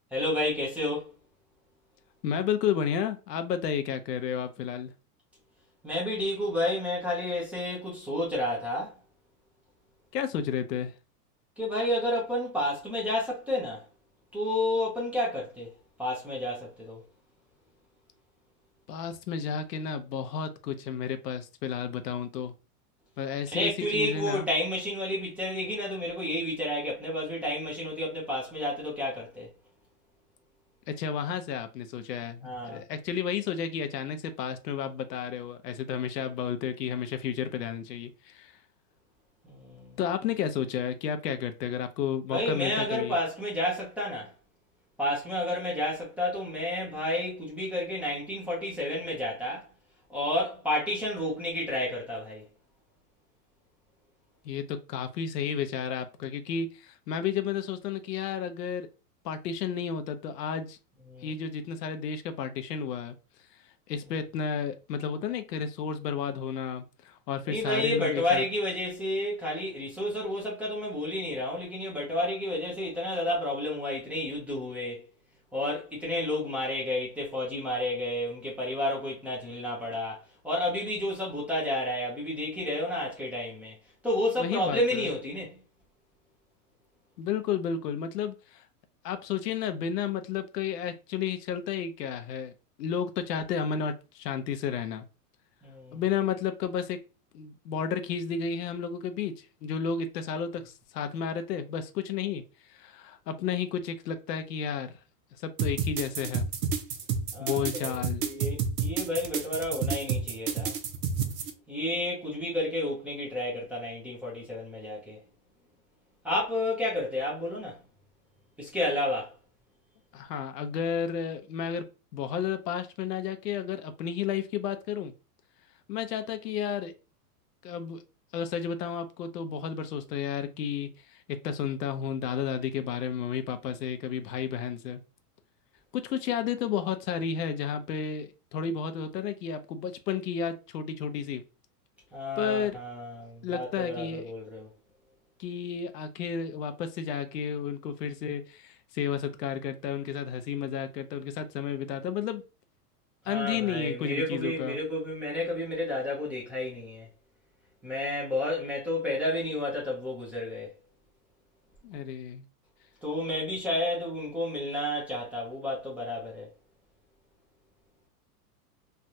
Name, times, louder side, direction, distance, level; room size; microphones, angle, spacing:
voice 1, 0.1-1.1 5.8-8.9 11.6-13.9 14.3-15.7 16.0-17.0 23.5-29.5 32.4-32.8 39.4-40.0 42.3-44.3 45.0-49.7 50.1-52.4 61.1-61.3 67.5-75.0 75.5-83.7 84.0-85.6 95.6-96.0 107.3-110.7 111.7-115.2 116.2-117.8 118.6-119.3 142.1-144.7 153.3-157.1 157.8-160.7 163.0-166.5, left 1 dB, 5° right, 0.6 m, -31 dB
voice 2, 2.2-4.9 10.1-10.9 18.9-22.5 23.2-24.5 30.9-38.6 40.0-43.2 54.4-58.9 59.2-60.8 61.2-63.1 63.9-68.4 84.4-85.1 87.2-88.6 89.0-92.5 92.8-95.0 95.9-97.0 97.3-99.3 99.6-102.4 102.7-104.9 105.4-106.5 107.4-108.3 120.1-121.8 122.1-125.1 125.9-126.9 127.6-128.0 128.3-135.0 135.9-141.4 142.4-142.8 143.4-144.3 145.4-152.4 153.3-154.8 161.8-162.4, left 7 dB, 80° left, 0.7 m, -32 dB
sound 1, 105.6-111.5, right 6 dB, 80° right, 0.9 m, -29 dB
3.3 x 2.4 x 2.7 m
supercardioid pair, 145°, 48 cm